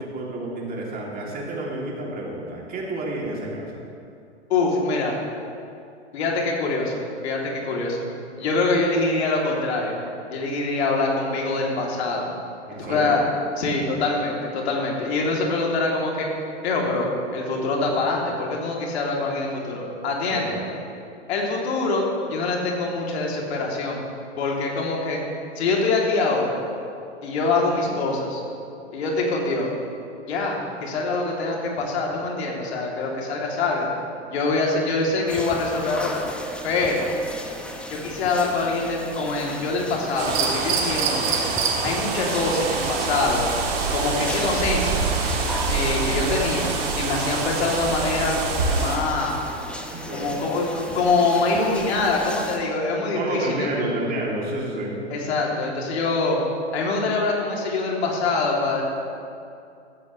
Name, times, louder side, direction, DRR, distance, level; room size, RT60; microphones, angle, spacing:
voice 1, 0.0-3.8 12.7-13.2 20.3-20.7 49.9-50.4 53.1-55.0, right 1 dB, 25° right, -3 dB, 3.0 m, -30 dB
voice 2, 4.5-5.1 6.1-8.0 8.4-10.0 10.3-12.3 12.8-13.2 13.6-16.3 16.6-20.5 21.3-24.0 24.4-25.2 25.5-26.6 27.2-28.4 28.9-29.7 30.3-33.9 34.3-36.2 36.6-37.1 37.9-41.4 41.8-43.4 43.9-45.0 45.7-49.3 50.1-53.8 55.1-56.4 56.7-58.8, left 3 dB, 65° left, -2 dB, 3.1 m, -24 dB
sound 1, 35.3-52.6, equal, 5° left, 1.0 m, -36 dB
sound 2, 40.2-49.0, right 4 dB, 60° right, 3.2 m, -25 dB
16.0 x 13.5 x 3.3 m, 2.5 s
hypercardioid pair, 110°, 35 cm